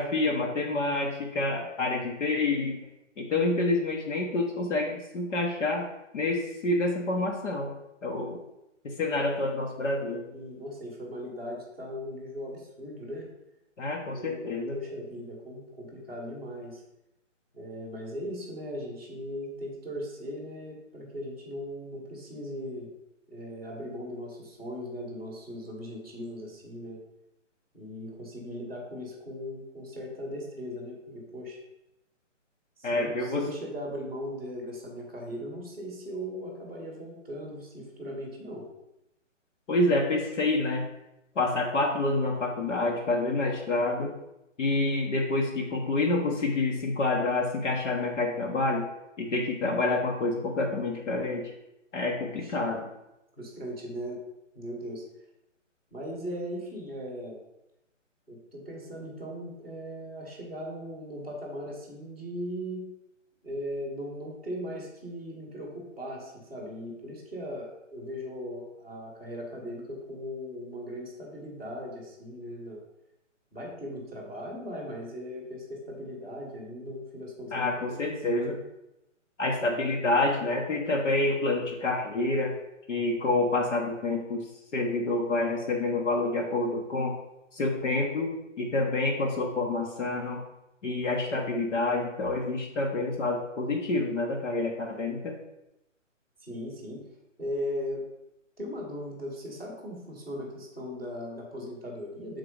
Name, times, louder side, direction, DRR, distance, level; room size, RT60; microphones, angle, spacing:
voice 1, 0.0-2.8 3.2-5.9 6.1-7.7 8.0-8.4 8.8-10.2 13.8-14.8 32.8-33.5 39.7-40.9 41.3-44.1 44.6-48.8 49.2-51.5 51.9-52.9 77.5-78.5 79.4-82.5 82.9-87.1 87.5-90.4 90.8-95.4, left 2 dB, 65° left, -2 dB, 1.3 m, -28 dB
voice 2, 10.3-13.3 14.0-16.8 17.5-22.9 23.3-27.0 27.7-31.6 32.8-38.7 52.2-52.5 53.4-54.2 54.5-55.0 55.9-57.4 58.3-62.8 63.4-72.8 73.5-78.5 96.4-97.0 97.4-98.0 98.6-102.4, equal, 10° left, -9 dB, 1.0 m, -38 dB
6.0 x 3.9 x 5.0 m, 0.90 s
hypercardioid pair, 160°, 38 cm